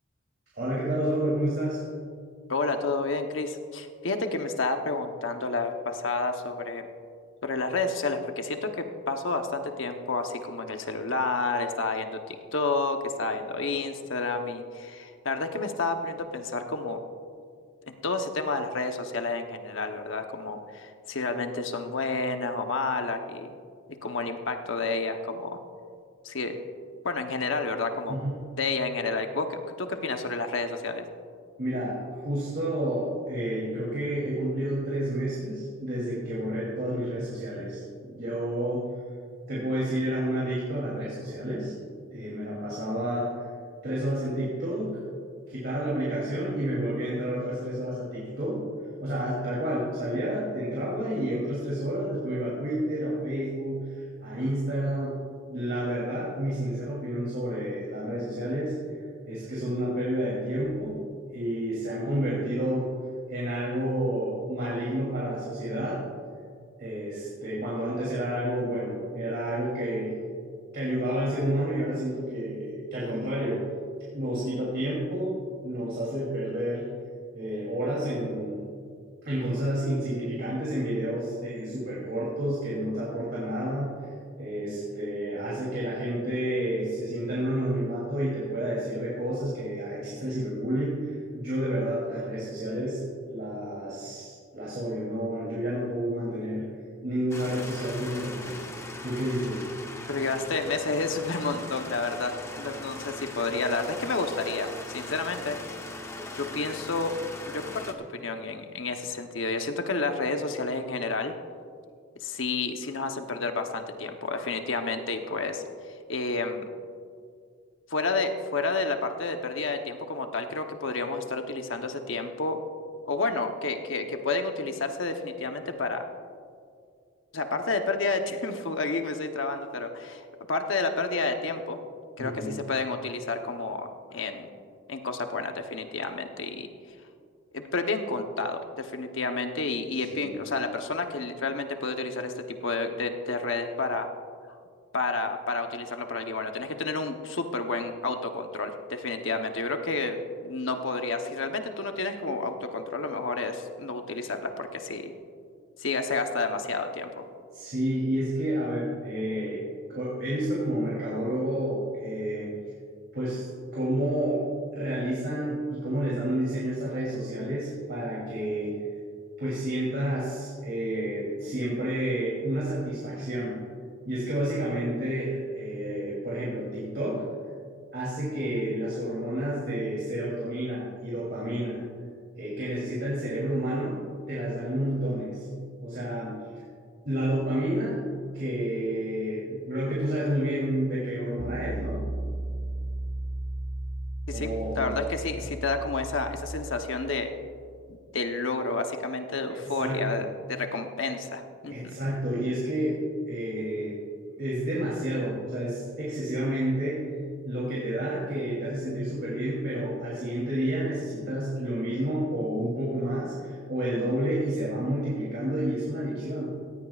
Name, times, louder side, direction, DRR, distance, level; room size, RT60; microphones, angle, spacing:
voice 1, 0.5-1.8 28.1-28.3 31.6-37.8 38.1-38.9 39.5-41.7 42.1-43.3 43.8-45.0 45.5-48.6 49.0-55.2 55.5-58.7 59.2-60.9 61.3-62.9 63.3-66.0 66.8-70.1 70.7-73.6 74.1-75.4 75.6-76.9 77.3-78.6 79.2-83.9 84.4-93.0 93.3-96.6 97.0-98.6 99.0-99.7 132.2-132.6 139.9-140.3 157.5-159.6 159.9-162.5 163.1-163.4 163.7-164.4 164.7-168.7 169.4-173.5 174.0-177.2 177.9-181.8 182.3-184.0 184.3-185.5 185.8-186.3 187.0-188.0 188.3-192.0 194.3-194.9 199.6-200.2 201.7-203.0 203.3-203.9 204.4-207.1 207.4-216.5, right 1 dB, 55° right, -6 dB, 3.1 m, -30 dB
voice 2, 2.5-6.9 7.4-17.0 17.8-23.5 24.0-25.6 26.2-26.6 27.0-28.1 28.6-31.0 100.1-105.8 106.3-107.2 107.5-111.3 112.2-115.6 116.1-116.6 117.9-122.6 123.0-126.0 127.3-131.8 132.2-134.5 134.9-136.7 137.5-144.1 144.9-150.2 150.4-155.1 155.8-157.2 194.3-197.3 198.1-202.0, left 3 dB, 80° left, 6 dB, 1.0 m, -30 dB
sound 1, 97.3-107.9, left 2 dB, 15° left, 0.9 m, -40 dB
Piano, 191.4-196.5, right 1 dB, 15° right, 1.2 m, -34 dB
18.0 x 15.0 x 2.4 m, 2.2 s
head